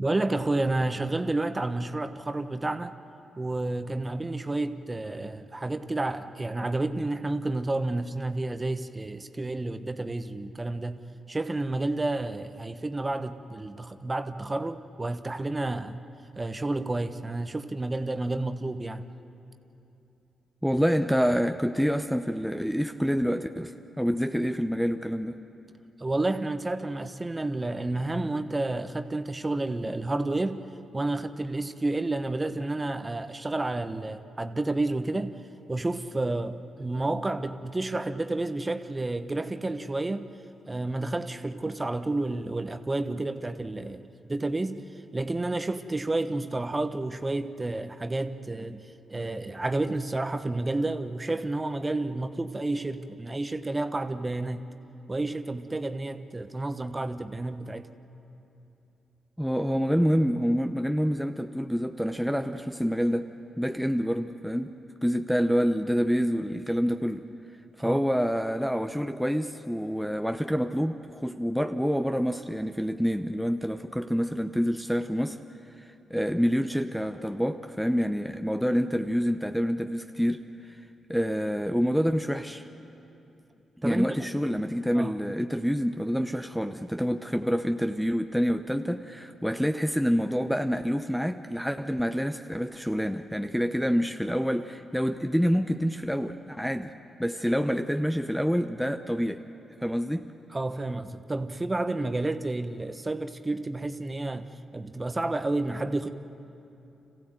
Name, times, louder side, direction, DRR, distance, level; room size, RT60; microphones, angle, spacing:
voice 1, 0.0-2.9 3.4-11.0 11.3-16.0 16.4-19.0 26.0-30.6 30.9-35.4 35.7-40.3 40.6-44.0 44.3-44.8 45.1-54.7 55.1-57.9 67.8-68.0 83.8-84.2 84.9-85.2 100.5-106.1, right 2 dB, 25° right, 9 dB, 1.1 m, -30 dB
voice 2, 20.6-25.4 59.4-63.3 63.6-67.3 67.8-75.4 75.8-80.4 81.1-82.6 83.8-96.9 97.2-99.4 99.8-100.3, equal, ahead, 7 dB, 0.8 m, -27 dB
26.5 x 15.5 x 7.9 m, 2.9 s
supercardioid pair, 45°, 0 cm